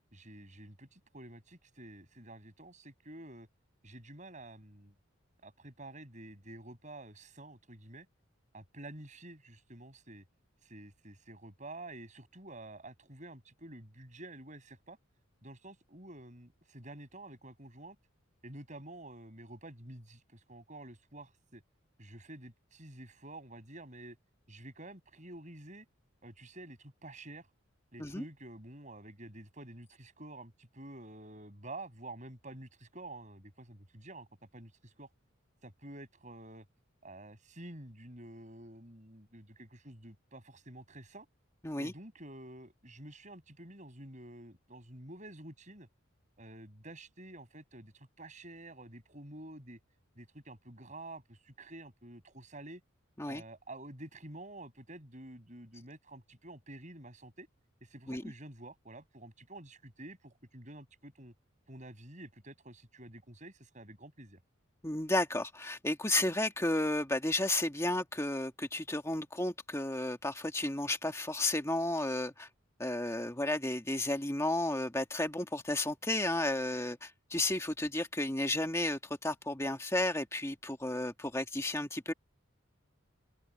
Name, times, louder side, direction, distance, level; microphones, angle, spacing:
voice 1, 0.1-3.5 3.8-4.9 5.4-8.1 8.5-10.2 10.6-15.0 15.4-18.0 18.4-21.6 22.0-24.2 24.5-25.9 26.2-27.5 27.9-34.3 34.5-35.1 35.6-36.7 37.0-41.3 41.8-45.9 46.4-49.8 50.2-52.8 53.2-57.5 57.8-61.3 61.7-64.4, right 1 dB, 35° right, 7.5 m, -49 dB
voice 2, 64.8-72.5 72.8-82.1, left 1 dB, 15° left, 1.9 m, -33 dB
head